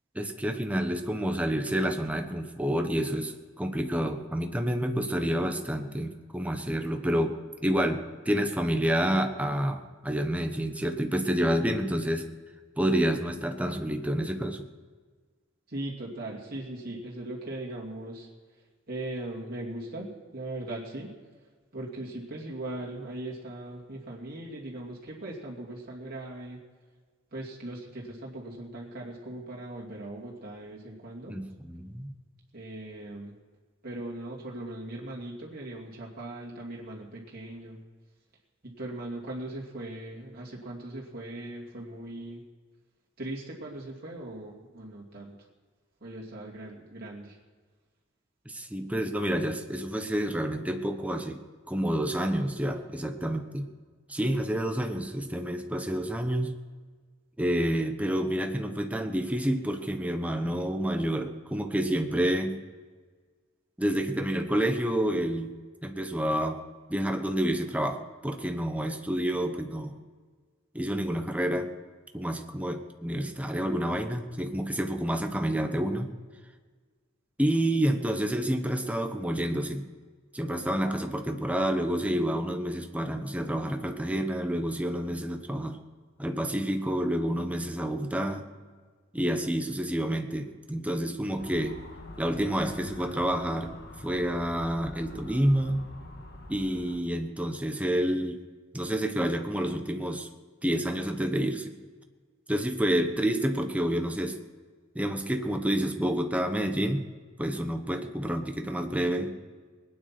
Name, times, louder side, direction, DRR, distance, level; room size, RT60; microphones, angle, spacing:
voice 1, 0.1-7.4 7.6-12.3 12.8-14.7 31.3-32.1 48.4-51.4 51.7-53.7 54.1-56.6 57.4-62.6 63.8-65.5 65.8-66.6 66.9-70.0 70.7-71.7 72.1-76.1 77.4-79.9 80.3-85.8 86.2-88.4 89.1-91.8 92.2-93.7 94.0-95.9 96.5-98.4 98.7-100.3 100.6-101.8 102.5-104.4 104.9-107.1 107.4-109.3, equal, 5° right, 5 dB, 1.1 m, -29 dB
voice 2, 15.7-18.3 18.9-21.1 21.7-26.6 27.3-31.4 32.5-33.4 33.8-37.8 38.6-42.4 43.2-45.3 46.0-47.4, right 1 dB, 50° right, -4 dB, 2.6 m, -39 dB
Motor vehicle (road) / Siren, 91.4-97.0, left 1 dB, 55° left, 1.7 m, -45 dB
20.5 x 9.5 x 6.1 m, 1.5 s
head